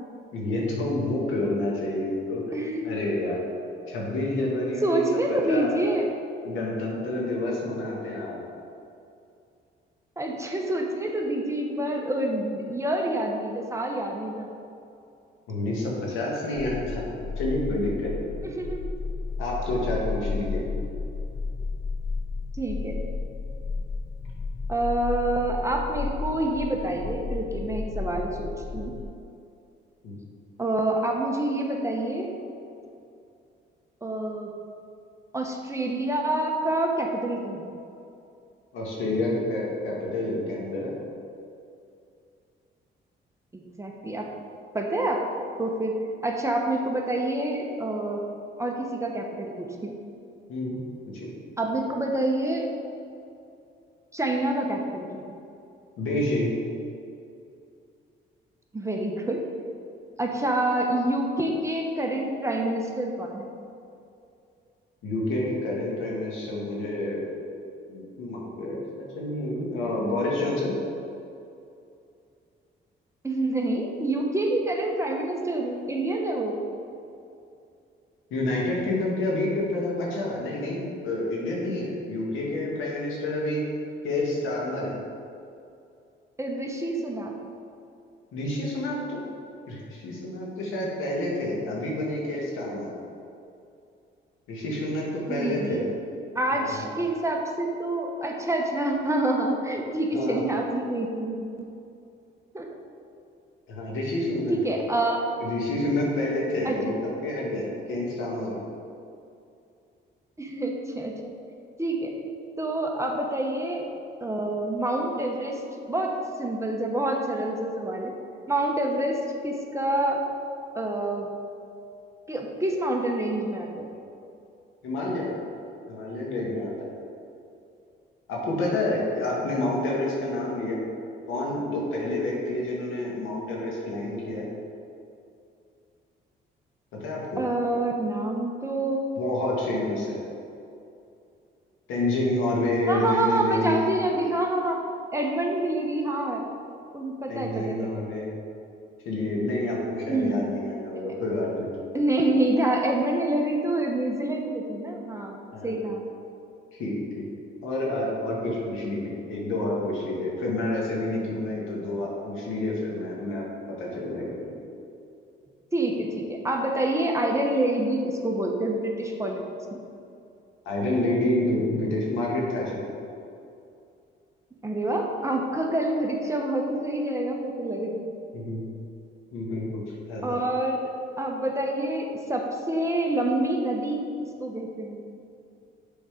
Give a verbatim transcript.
ये तो मुँह पे होना चाहिए इनको। अरे यार! छब्बीस जनवरी को ही तो सोचने तो बचा, दीजिए। गणतंत्र दिवस मनाते हैं आप। अच्छा सोचने तो दीजिए एक बार, अ, ईयर याद कीजिए, साल याद कीजिए। उन्नीस सौ पचास नहीं याद था? चलिए कोई दिक्कत नहीं। आप दो चार पूछ लीजिए। ठीक है। अ, आप मेरे को ये बताइए, रुकिए मैं एक सवाल सोचती हूँ। हुँ, अ, आप मुझे ये बताइए, अ, ऑस्ट्रेलिया का कैपिटल क्या है? ऑस्ट्रेलिया का कै कैपिटल कैनबेरा है। एग्जैक्टली exactly, आप पता है आपको फिर। अच्छा आप मेरे को बताइए, अ, और किसी का कैपिटल पूछती हूँ। हुँ, पूछिए। आप मेरे को बताइए, चाइना का कैपिटल क्या है? बीजिंग। Very good. अच्छा, यूके के करंट प्राइम मिनिस्टर कौन है? यूके के करंट प्राइम मिनिस्टर मुझे म अच्छा नहीं अ, बोरिस जॉनसन। नहीं, यूके की करंट प्राइम मिनिस्टर इंडियन है वो। यूनाइटेड किंगडम के अभी के प्रधान, अच्छा नहीं नहीं अ, इंडियन नहीं है। यूके के प्राइम मिनिस्टर अभी केयर स्टारमर है। ऋषि सुनक। ऋषि सुनक तो ऋषि सुनक तो शायद पहले थे, अभी बने केयर स्टारमर। ऋषि सुनक तो पहले थे। हम्म, आज हाँ के हिसाब से तो अच्छा अच्छा हाँ, ठीक है हाँ चलिए आप ही सही थे। हाँ, ऋषि सुनक। ठीक है। अ, ऋषि सुनक पहले थे, अभी अच्छा कब के हट गए, केन स्टार्मर। अच्छा अच्छा ठीक है। तो आप बताइए, माउंट एवरेस्ट, बहुत सिंपल सा बहुत सरल सा सवाल है। माउंट एवरेस्ट किसका, अ, कि, किस माउंटेन रेंज में आता है? हिमालय, हिमालयन रेंज में आता है। आपको पता है कि आपने माउंट एवरेस्ट का नाम लिया, कौन दो पहले व्यक्ति है जिन्होंने माउंट एवरेस्ट क्लाइम किया है? पता है अ, आपको? नाम तो, बहुत फेमस है। तेंजिंग नॉर्वे, हाँ हाँ हाँ एडमंड हाँ मैं हिलेरी। जानती हूँ जानती हूँ, हाँ हाँ हाँ। एडमंड हिलेरी, हाँ। उन- पता है पता है तेंजिंग पता है। नॉर्वे। चलिए, नहीं आपको शायद याद नहीं आया होगा, कोई बात नहीं। नहीं नहीं था, एडमंड हिलेरी तो न्यूजीलैंड के थे ना, हाँ सही हाँ, कहा। ठीक ठीक। और अ, और कुछ पूछ लीजिए, एक दो और पूछ लीजिए, फिर मैं वैसे भी निकलूंगा ही, तो दो आप पूछ लीजिए, फिर मैं मैं पता चल जाएगा फिर। ठीक है ठीक है, आप बताइए, आयरन लेडी किसको बोलते हैं ब्रिटिश पॉलिटिक्स में? Iron lady British, Margaret Thatcher. अरे वाह, आपका कल परीक्षा बहुत ही सही जाएगा मेरे को लग रहा है। हम्म, मेरे को पता था। और आप बताइए, सबसे लंबी नदी किसको कहते हैं?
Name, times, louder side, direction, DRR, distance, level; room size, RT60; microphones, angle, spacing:
voice 1, 0.3-2.4 2.8-3.4 3.9-5.0 5.3-5.7 6.4-8.4 15.5-17.1 17.4-18.3 19.4-20.6 30.0-30.2 38.7-40.9 50.5-50.8 51.1-51.3 56.0-56.5 65.0-67.2 67.9-70.8 78.3-83.6 84.0-85.0 88.3-89.2 89.7-92.9 94.5-95.8 96.5-96.9 100.1-100.4 103.7-104.6 105.4-106.9 107.2-108.6 124.8-125.3 125.9-126.9 128.3-130.8 131.3-134.5 136.9-137.4 139.2-140.2 141.9-143.9 147.3-148.3 149.1-151.7 155.5-155.8 156.7-157.2 157.6-164.5 170.7-172.8 178.3-178.6 179.3-180.2, left 1 dB, 90° left, -3 dB, 1.6 m, -28 dB
voice 2, 2.5-3.0 4.8-6.1 10.2-14.5 18.4-18.9 22.5-23.0 24.7-28.9 30.6-32.3 34.0-34.5 35.3-37.7 43.5-44.3 44.7-45.2 45.6-46.0 46.2-48.2 48.6-49.9 51.6-52.7 54.1-55.2 58.7-59.5 60.2-63.5 73.2-76.6 86.4-87.3 95.3-95.8 96.3-101.7 102.5-102.7 104.5-105.2 106.6-106.9 110.4-111.3 111.8-112.1 112.6-113.9 114.2-118.1 118.5-120.2 120.7-121.3 122.3-123.9 137.4-139.1 142.9-144.8 145.1-146.4 146.9-148.1 150.1-150.3 151.9-155.4 155.6-156.0 165.7-169.4 169.7-169.8 174.6-178.0 180.2-180.9 181.2-185.2, right 1 dB, 15° right, 1 dB, 0.9 m, -27 dB
sound 1, 16.6-29.0, left 4 dB, 30° left, 0.4 m, -32 dB
7.0 x 4.0 x 5.0 m, 2.5 s
cardioid pair, 90°, 20 cm